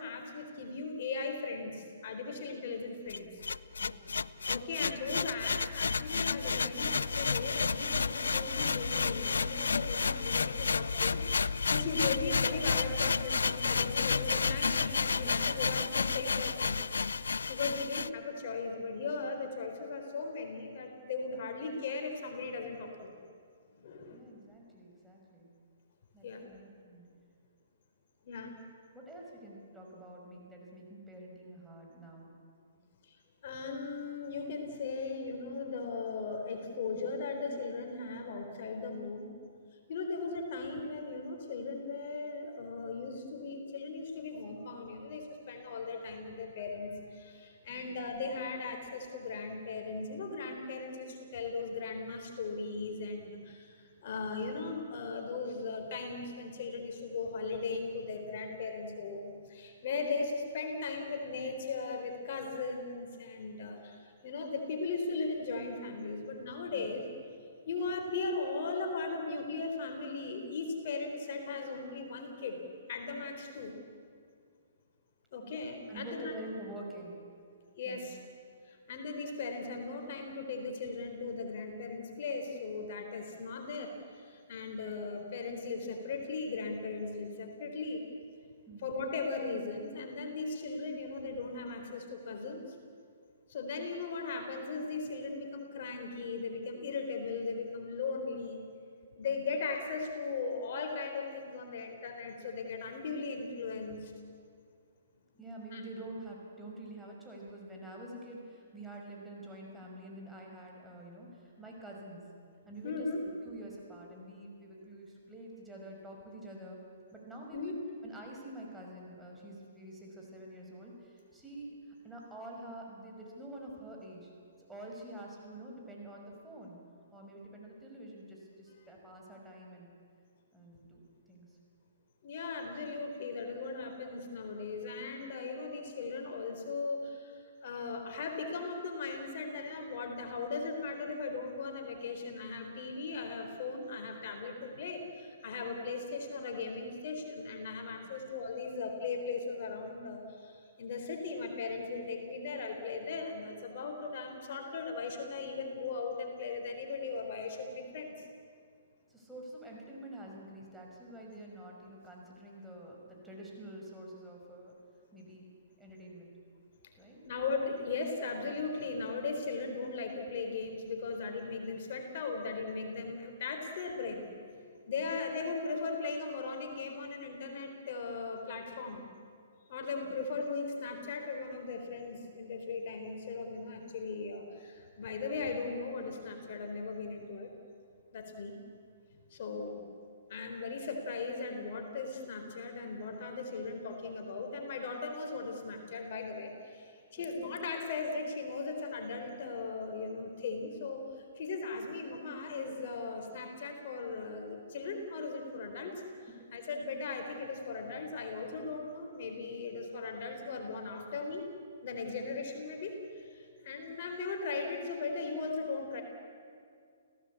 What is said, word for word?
Apps which give you A I friends, artificial intelligence friends. Okay, and those apps actually are designed in such a way that you don't you should really be very aware about this thing that if you don't understand something, you have to go out and say something. Because they didn't have a choice. But here the choices are so many that they would hardly care if somebody doesn't talk to them. Yeah, exactly, exactly. That is Yeah. very point. Yeah. What else we can talk about making that is making parenting hard now? Um, you can say, you know, the exposure that the children have outside the home. You know, there was a time when, you know, children were, uh, used to be, children used to be homebound, you know, they used to spend all their time with their parents. And uh, they had access to grandparents. You know, grandparents used to tell those grandma stories and, uh, you know, uh, those uh, times when children used to go holidaying to their grandparents' home where they used to spend time with nature, with cousins, and uh, you know, the people used to live in joint families. But nowadays, you are we are all a part of nuclear family. Each parent set has only one kid, at the max two. Okay, And at both the the parents are max. working. Yes. Yes, and then these parents have no time to take the children to the grandparents' place, so that is not there. And uh, parents live separately, grandparents live separately for whatever reasons. And then these children, you know, they don't have access to cousins. So then, you know, what happens is these children become cranky, they become irritable, they become lonely. They get access to all kind of things on the internet, so they get unduly influenced. Yeah, maybe they don't have don't really have a choice because when I was a kid, we had lived in a joint family, and then I had uh, you know my cousins, and we were just a few years apart, and we we, were, we used to play with each other, talk with each other. But now maybe when I see my cousin, uh, she's maybe six or seven years old. She now all her there- there's no one of her age. So all she has to do, you know, depend on the phone or maybe depend on the television, just just pass her time and and do things. Yeah, absolutely. That is what happens nowadays. And uh, you know, these children also uh, have become of the mindset that uh, what, how does it matter if I don't go on a vacation? I have T V, I have phone, I have tablet to play, I have a PlayStation or a gaming station, and I have access to all these uh, play places around uh, in the city. My parents will take me there, I'll play there, and that's about it. I'm sorted. Why should I even go out and play with anybody, or why I should make friends? So sources of entertainment has increased. That's why they are not, you know, considering the the traditional sources of uh, maybe entertainment, right? Nowadays, yes, absolutely. Nowadays, children don't like to play games because that will make them sweat out. That will make them tax their brain. They are they would prefer playing a moronic game on an internet uh, platform, or they would prefer doing Snapchat with one of their friends in their free time instead of, you know, actually. Uh, by the way, I don't know what is Snapchat. I've never been into it. That's me. So I am very surprised at what is Snapchat and what are the children talking about. And my daughter knows what is Snapchat, by the way. She has not accessed it. She knows it's an adult, uh, you know, thing. So she just asked me, Mama, is uh, Snapchat for uh, children or is it for adults? I said, Beta, I think it is for adults. I also don't know. Maybe it is for adults who are born after me, the next generation maybe. And I've never tried it. So Beta, you also don't try.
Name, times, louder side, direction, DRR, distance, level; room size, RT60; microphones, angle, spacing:
voice 1, 0.0-3.4 4.5-16.9 17.5-23.1 23.8-24.2 26.2-26.4 28.3-28.6 33.0-33.2 33.4-39.3 39.9-67.0 67.7-72.6 72.9-73.7 75.3-76.3 77.8-78.2 78.6-88.0 88.8-92.6 93.5-98.6 99.2-104.1 105.7-105.8 112.8-113.2 117.5-117.7 132.2-158.2 167.2-174.3 174.9-179.0 179.7-187.5 188.1-188.5 189.3-189.8 190.3-206.0 206.5-211.4 211.8-216.0, left 4 dB, 55° left, 4 dB, 4.0 m, -38 dB
sound 1, 3.1-18.1, left 5 dB, 85° left, 0.5 m, -31 dB
voice 2, 3.8-4.2 24.1-25.5 26.1-27.0 28.9-32.3 47.7-48.0 63.6-63.7 66.7-66.9 75.4-75.5 75.9-77.2 77.8-78.1 88.7-88.8 101.7-101.9 105.4-112.2 112.7-113.1 113.4-116.8 117.1-117.7 118.0-124.3 124.7-126.8 127.1-129.9 130.5-131.0 131.3-131.6 132.3-132.4 148.0-148.2 159.1-164.7 165.1-165.4 165.8-166.3 167.0-167.2 175.0-175.1 180.0-180.2 189.5-189.9 197.2-197.6 206.4-206.5, right 1 dB, 5° right, -2 dB, 5.6 m, -47 dB
29.0 x 17.0 x 8.5 m, 2.2 s
hypercardioid pair, 140°, 0 cm